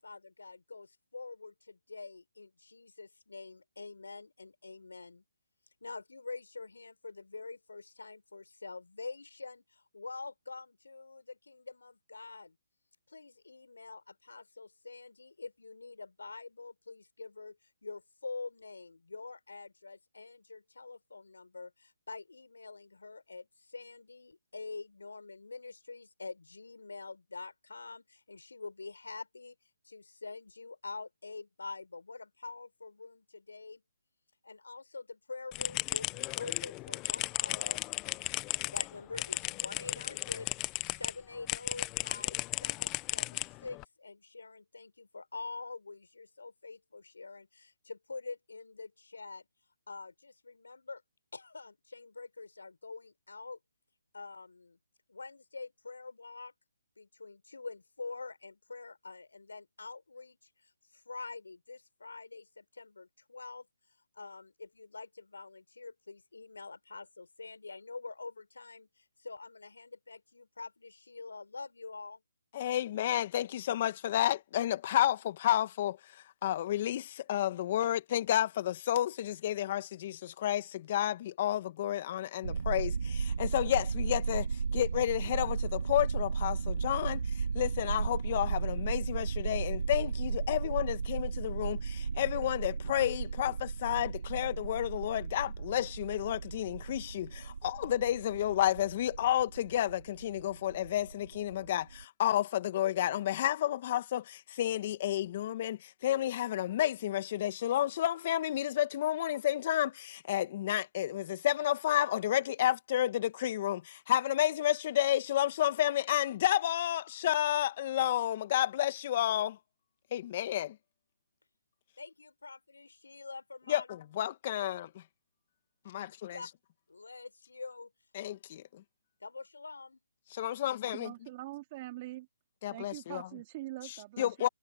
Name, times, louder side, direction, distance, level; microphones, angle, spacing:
voice 1, 0.0-5.2 5.8-12.6 13.1-17.6 17.8-29.6 29.8-33.8 34.4-37.8 38.6-49.5 49.9-51.0 51.3-53.6 54.1-54.8 55.1-56.5 57.0-63.7 64.1-72.2 122.0-123.9 126.0-126.5 126.9-127.9 129.2-130.0, left 3 dB, 80° left, 6.9 m, -46 dB
sound 1, 35.5-41.1 41.5-43.8, left 22 dB, 20° left, 0.9 m, -35 dB
voice 2, 72.5-84.5 84.7-119.6 120.1-120.8 123.7-124.9 125.9-126.4 128.1-128.8 130.4-131.1 132.6-133.3 133.8-134.5, left 12 dB, 35° left, 1.9 m, -31 dB
sound 2, 82.4-102.0, right 5 dB, 65° right, 5.5 m, -35 dB
voice 3, 130.9-132.3 132.7-134.5, right 17 dB, 30° right, 3.0 m, -43 dB
hypercardioid pair, 150°, 0 cm